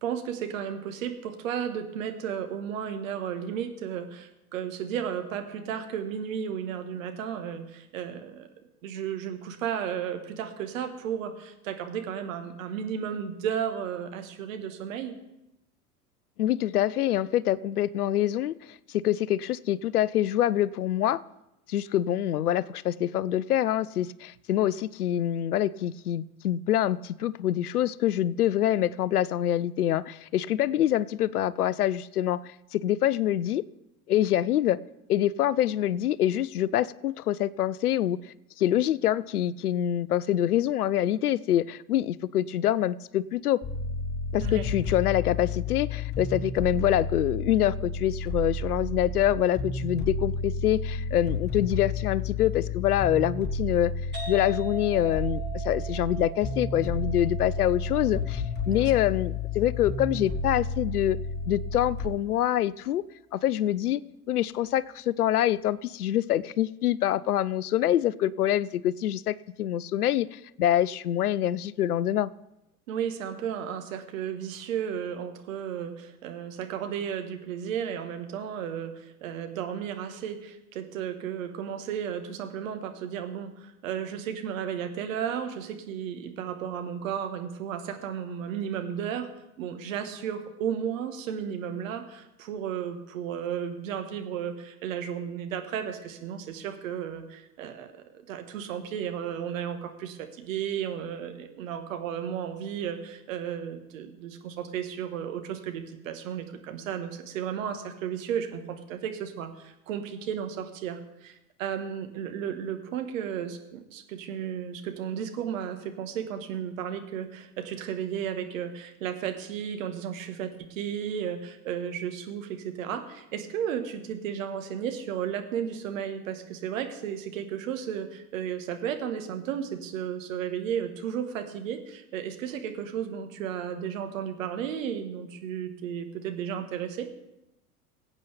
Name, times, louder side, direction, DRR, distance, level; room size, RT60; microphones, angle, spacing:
voice 1, 0.0-8.5 8.8-15.1 44.4-44.7 58.7-58.9 72.9-89.3 89.6-137.1, right 8 dB, 60° right, 7 dB, 1.5 m, -34 dB
voice 2, 16.4-21.2 21.7-33.6 34.1-34.8 35.1-43.6 44.3-53.9 54.3-61.2 61.5-63.0 63.3-64.0 64.3-72.3, left 12 dB, 75° left, 20 dB, 0.5 m, -25 dB
sound 1, 43.6-62.1, left 3 dB, 20° left, 5.1 m, -31 dB
sound 2, 54.1-61.6, left 1 dB, 25° right, 5.9 m, -43 dB
21.0 x 8.3 x 3.4 m, 0.88 s
figure-of-eight pair, 85°, 46 cm